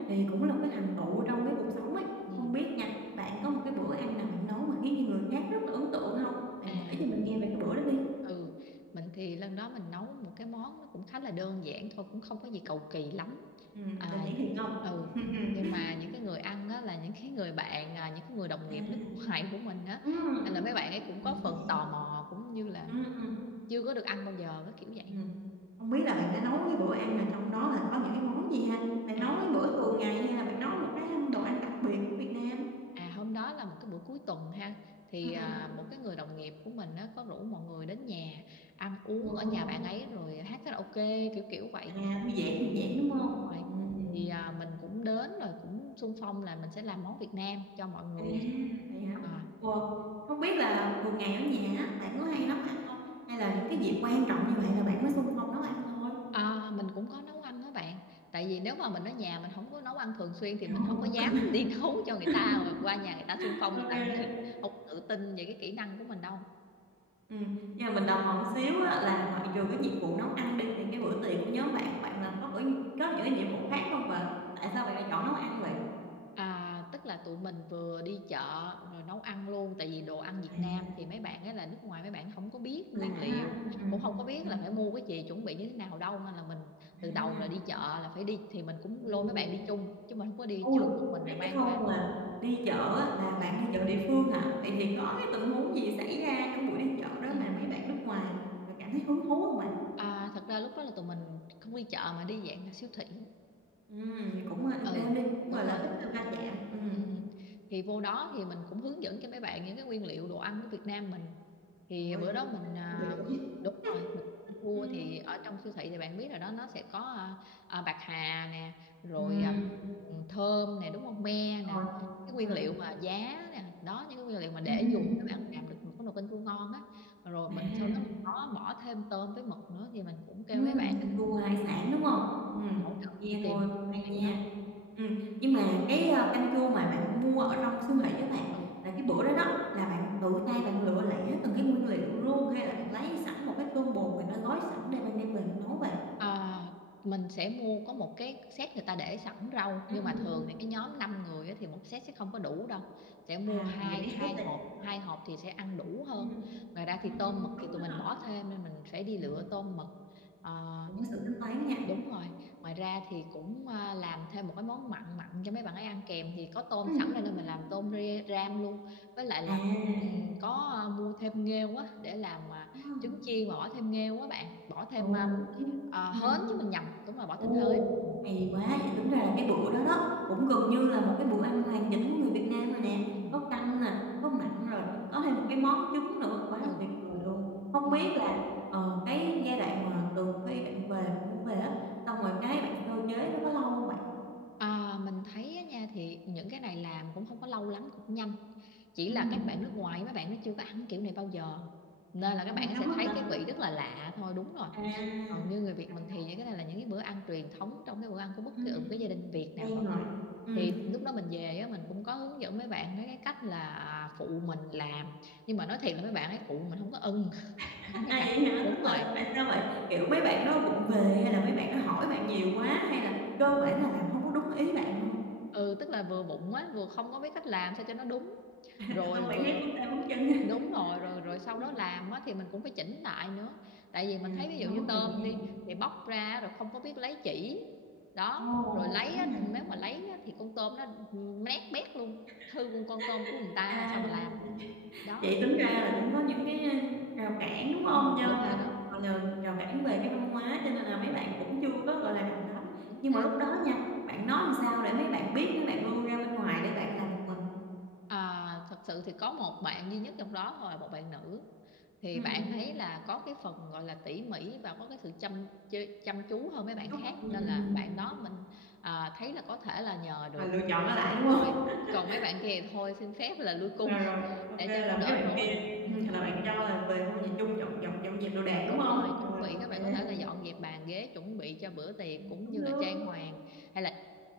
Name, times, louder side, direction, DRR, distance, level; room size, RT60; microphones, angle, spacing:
voice 1, 0.1-2.0 2.4-2.9 3.2-6.3 6.6-8.0 13.7-14.7 15.1-15.8 18.7-19.1 20.0-20.5 21.2-21.7 22.9-23.3 25.0-25.3 25.8-28.8 29.1-32.7 35.2-35.5 39.2-39.8 41.9-43.4 43.6-44.1 48.2-49.2 49.6-49.8 50.3-53.0 53.3-56.2 60.7-61.4 62.2-62.6 63.4-64.3 67.3-67.5 67.8-74.3 74.6-75.8 80.5-80.9 82.9-84.0 84.4-84.5 87.0-87.5 89.0-89.4 90.6-90.9 91.3-92.1 92.4-98.4 98.7-99.8 103.9-107.0 112.0-112.3 112.9-113.4 113.8-113.9 114.7-115.0 119.2-119.7 121.6-121.9 122.4-122.6 124.6-125.1 127.5-128.0 130.5-132.2 132.5-132.8 133.2-134.4 135.0-138.5 138.8-146.0 150.0-150.2 153.5-154.5 156.2-156.4 157.0-158.0 159.2-159.4 160.9-161.8 166.9-167.0 169.5-170.1 172.7-173.1 175.0-175.2 175.6-175.7 176.1-176.3 177.4-177.9 178.2-180.0 180.3-183.0 183.3-183.9 184.2-184.8 185.1-187.5 187.7-188.4 188.7-191.7 192.1-194.0 199.1-199.4 202.2-203.2 204.7-205.5 206.1-206.2 208.5-208.9 209.6-210.0 210.5-210.7 217.6-223.1 223.4-225.2 228.8-230.6 231.3-231.8 234.2-235.4 238.4-239.5 243.0-243.3 243.7-244.6 244.9-248.6 248.9-252.7 253.0-253.8 254.1-257.5 262.1-262.4 267.2-267.8 270.4-272.2 273.9-274.2 274.5-275.6 275.9-280.0 282.2-282.9, right 1 dB, 45° right, 0 dB, 1.4 m, -32 dB
voice 2, 6.7-7.1 8.2-13.5 14.0-14.4 14.8-15.1 15.5-23.1 23.7-25.2 29.2-29.5 33.0-34.8 35.1-42.0 42.7-43.0 43.5-43.6 44.0-48.4 49.1-49.5 56.3-64.5 64.9-66.4 67.9-68.1 69.2-69.3 76.4-83.6 83.9-91.8 93.4-93.6 97.3-97.6 100.0-103.3 104.8-105.1 105.5-105.8 106.9-111.4 111.9-113.3 113.6-114.1 114.5-119.6 120.0-121.8 122.3-130.9 132.8-133.1 133.4-133.7 134.0-134.3 138.5-138.7 146.2-146.7 147.0-159.9 160.2-160.9 161.8-169.6 170.0-175.4 175.9-178.2 183.1-183.4 186.6-186.9 187.9-188.1 194.6-201.7 202.1-205.0 205.3-209.9 210.5-218.3 218.6-219.1 225.5-229.6 230.4-235.4 235.7-237.7 238.1-242.2 242.5-244.4 245.0-245.3 247.9-248.7 252.9-253.6 258.1-261.4 261.7-270.5 271.0-271.5 271.9-275.6 275.8-276.2 278.7-283.9, left 4 dB, 40° left, 12 dB, 0.4 m, -38 dB
15.0 x 8.3 x 5.7 m, 2.5 s
head